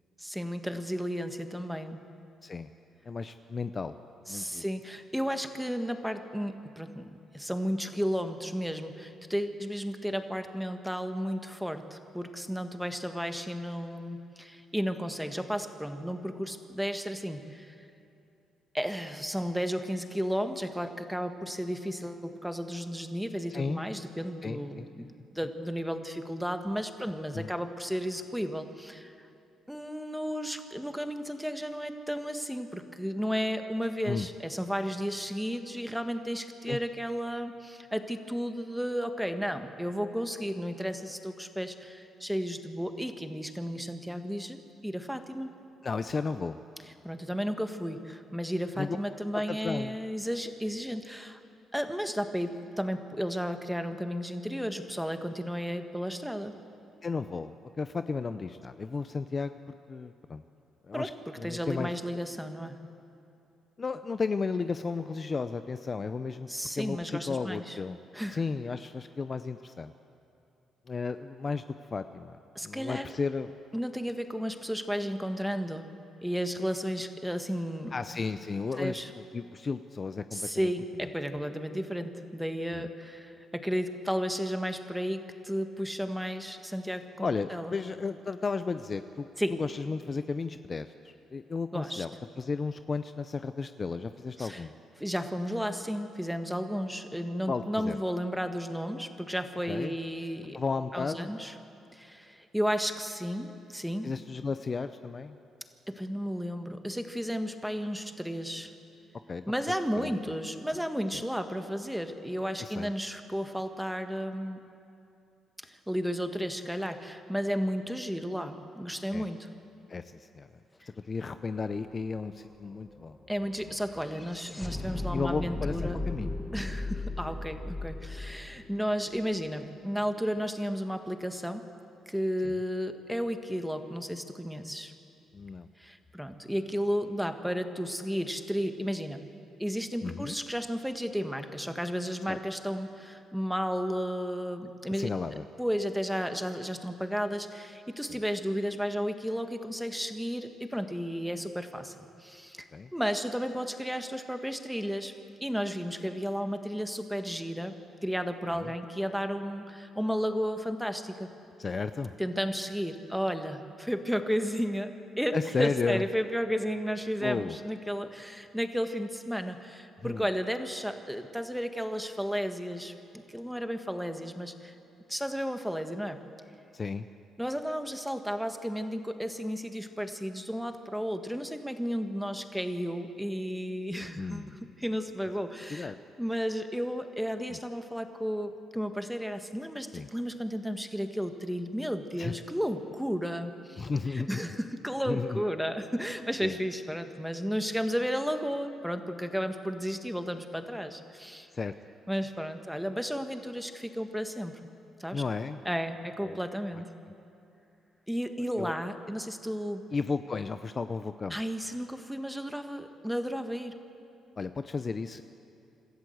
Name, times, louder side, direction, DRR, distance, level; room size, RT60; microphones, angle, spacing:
voice 1, 0.2-2.0 4.3-17.7 18.7-29.1 29.7-45.5 47.0-51.4 51.7-56.5 60.9-62.8 66.5-67.8 68.1-68.4 72.5-73.1 73.7-75.9 76.2-77.9 78.8-79.1 80.3-87.8 89.4-89.5 91.7-92.0 94.4-94.6 95.0-100.6 100.9-101.5 101.9-104.1 105.9-108.7 109.5-114.6 115.6-119.5 123.3-126.0 126.5-131.6 132.1-134.9 135.8-139.2 139.6-145.1 145.6-155.1 155.4-161.3 162.2-174.7 175.1-176.2 177.4-201.5 202.1-204.5 205.0-205.2 205.6-206.9 208.1-209.8 211.3-213.7, equal, ahead, 7 dB, 1.5 m, -33 dB
voice 2, 3.0-3.9 4.3-4.6 23.5-23.8 24.4-25.1 27.3-27.5 34.0-34.3 36.7-36.8 45.8-46.6 48.8-49.0 49.3-50.0 57.0-59.5 59.9-60.4 60.9-61.1 61.4-61.9 63.8-66.5 66.8-68.0 68.3-69.9 70.9-71.6 71.9-72.4 72.6-73.5 77.9-80.7 82.7-82.8 87.2-89.3 89.6-92.1 92.4-94.7 97.5-98.0 99.7-99.9 100.5-101.3 104.0-105.4 109.3-109.4 110.0-110.3 112.6-112.9 119.1-119.2 119.9-120.5 121.1-123.2 125.1-126.3 132.4-132.6 135.3-135.7 140.0-140.4 142.3-142.4 145.0-145.4 148.1-148.2 152.7-152.9 158.5-158.7 161.6-162.1 165.3-166.0 167.2-167.6 170.0-170.2 176.7-177.1 184.2-184.6 185.7-186.0 187.5-187.6 189.9-190.1 192.2-192.3 193.8-194.4 195.1-195.4 196.4-196.6 201.5-201.7 205.1-205.6 206.2-206.4 208.6-208.7 209.9-211.4 214.4-215.2, left 4 dB, 35° left, 10 dB, 0.6 m, -33 dB
sound 1, 121.2-121.3 121.5-129.8, left 2 dB, 15° left, 1.8 m, -38 dB
26.5 x 13.5 x 7.9 m, 2.7 s
cardioid pair, 90°, 0 cm